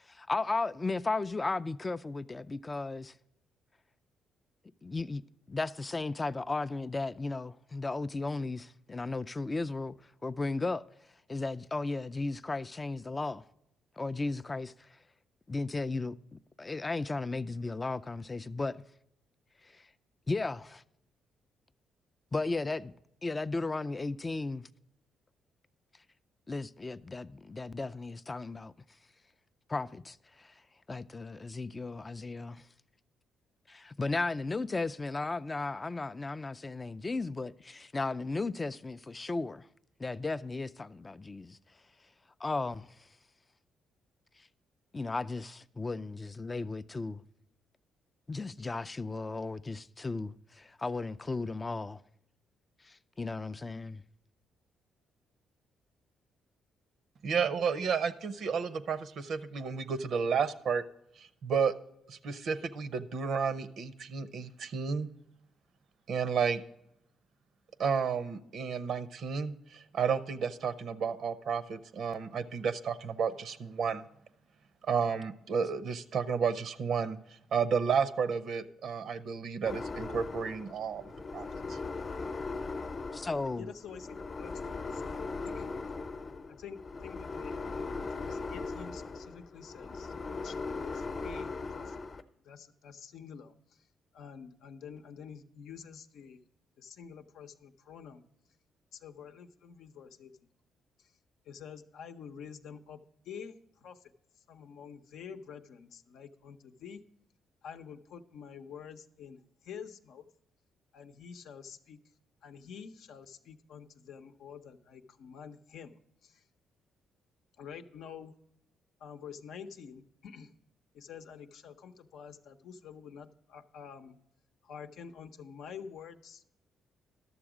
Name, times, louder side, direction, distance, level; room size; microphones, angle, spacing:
voice 1, 0.0-3.1 4.8-5.2 5.5-9.9 10.2-10.8 11.3-13.4 14.0-15.0 15.5-18.8 19.6-19.8 20.3-20.8 22.3-22.9 23.2-24.7 26.5-28.7 29.7-30.5 30.9-32.7 33.7-39.7 40.0-41.6 42.4-42.9 44.9-47.2 48.3-52.0 52.8-54.0 83.1-83.7, left 3 dB, 25° left, 0.4 m, -35 dB
voice 2, 57.2-60.8 61.2-61.7 62.1-65.1 66.1-66.6 67.8-74.0 74.8-77.2 77.5-81.8, right 6 dB, 65° right, 0.7 m, -32 dB
sound 1, 79.7-92.2, left 4 dB, 40° left, 0.8 m, -39 dB
voice 3, 83.6-85.7 86.5-92.0 92.4-93.9 94.1-96.4 96.8-98.2 98.9-100.3 101.0-101.1 101.4-103.0 103.2-104.0 104.5-107.0 107.6-110.3 110.9-112.0 112.4-116.4 117.6-118.3 119.0-120.5 120.9-124.2 124.6-126.4, left 7 dB, 75° left, 0.7 m, -48 dB
12.0 x 7.0 x 4.9 m
cardioid pair, 90°, 0 cm